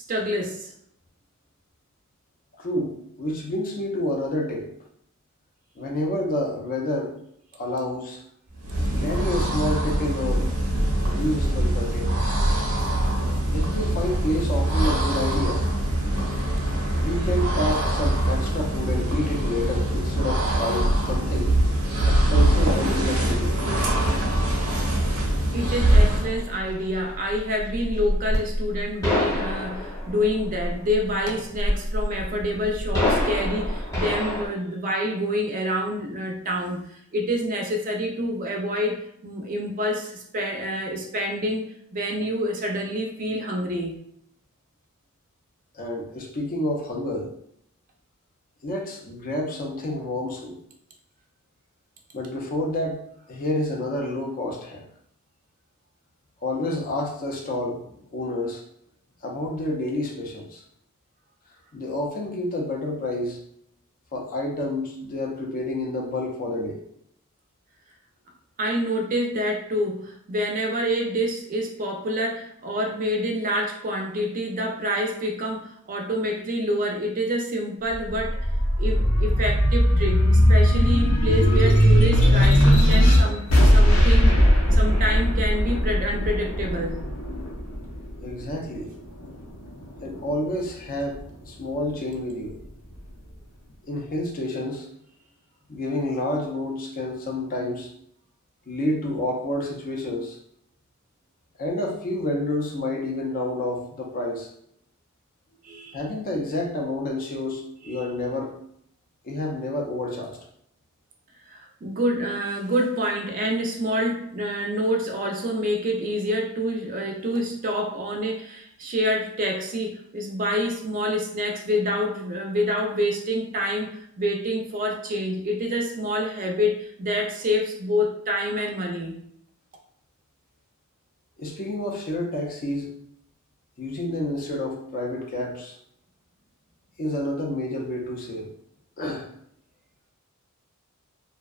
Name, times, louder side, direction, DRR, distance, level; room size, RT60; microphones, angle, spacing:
voice 1, 0.1-0.7 25.5-41.6 41.9-44.0 68.6-78.4 78.8-84.4 84.7-87.0 105.6-106.0 107.9-108.0 111.5-123.9 124.2-129.2, equal, 40° right, 2 dB, 0.4 m, -27 dB
voice 2, 2.6-4.7 5.8-7.1 7.6-8.2 9.0-10.5 11.1-12.2 13.5-15.6 16.9-21.5 22.0-23.5 45.7-47.3 48.6-50.6 52.1-54.9 56.4-57.8 58.1-58.6 59.2-60.6 61.7-63.4 64.1-66.8 88.2-88.9 90.0-92.6 93.8-94.9 95.7-97.9 98.7-100.4 101.6-104.5 105.9-108.5 109.2-110.4 131.4-132.9 133.8-135.8 137.0-138.5 139.0-139.3, left 1 dB, 40° left, 0 dB, 0.4 m, -29 dB
sound 1, 8.6-26.4, right 1 dB, 90° right, 0.6 m, -23 dB
sound 2, 25.8-34.5, left 1 dB, 15° left, 0.8 m, -27 dB
sound 3, 77.9-88.7 89.2-90.4, equal, 90° left, 0.6 m, -18 dB
2.6 x 2.0 x 2.3 m, 0.69 s
head